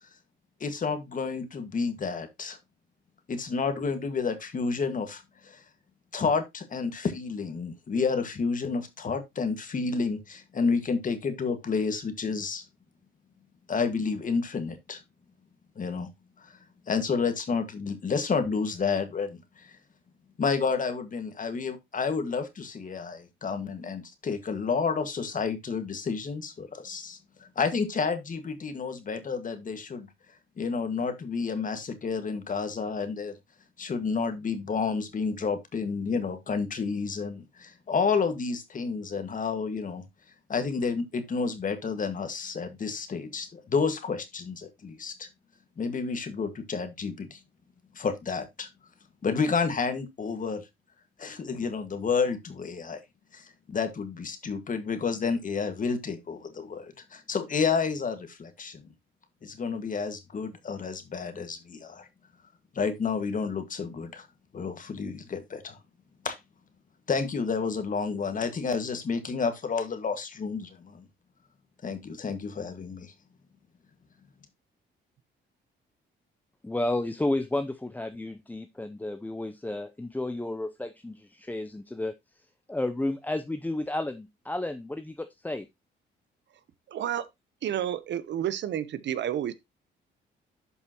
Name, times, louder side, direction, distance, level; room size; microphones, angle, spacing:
voice 1, 0.6-2.6 3.3-5.6 6.1-12.6 13.7-15.0 15.8-16.1 16.9-19.8 20.4-27.2 27.6-30.1 30.6-33.4 33.8-40.0 40.5-45.3 45.8-47.4 48.0-48.7 49.2-50.6 51.2-53.0 53.3-58.8 59.4-62.1 62.8-64.3 64.5-65.8 66.2-66.4 67.1-71.0 71.8-73.1, left 5 dB, 40° left, 1.8 m, -30 dB
voice 2, 76.6-82.2 82.7-85.7, left 2 dB, 10° left, 0.6 m, -32 dB
voice 3, 86.9-87.3 87.6-89.5, right 10 dB, 65° right, 0.9 m, -30 dB
11.5 x 5.4 x 2.9 m
cardioid pair, 90°, 20 cm